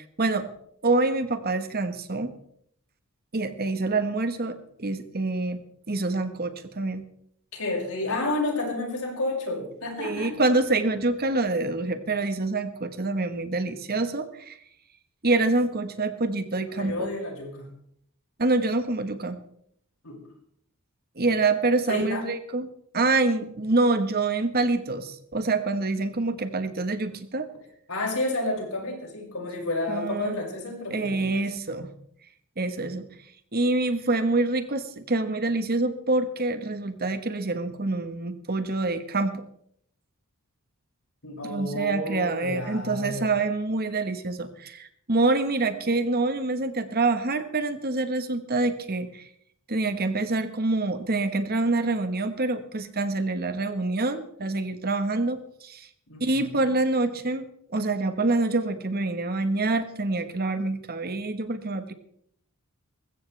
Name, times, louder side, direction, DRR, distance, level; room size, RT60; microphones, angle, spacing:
voice 1, 0.2-0.5 0.8-2.3 3.3-5.6 5.9-7.0 10.0-14.6 15.2-17.1 18.4-19.4 21.2-22.7 22.9-27.5 29.9-30.3 30.9-31.9 32.6-33.1 33.5-39.4 41.4-49.3 49.7-55.9 56.2-61.9, right 2 dB, 45° right, 10 dB, 1.3 m, -26 dB
voice 2, 7.5-10.3 16.7-17.7 20.0-20.2 21.9-22.3 27.9-31.4 41.2-43.3 56.1-56.7, left 2 dB, 75° left, -1 dB, 6.2 m, -31 dB
21.0 x 15.5 x 3.4 m, 0.68 s
head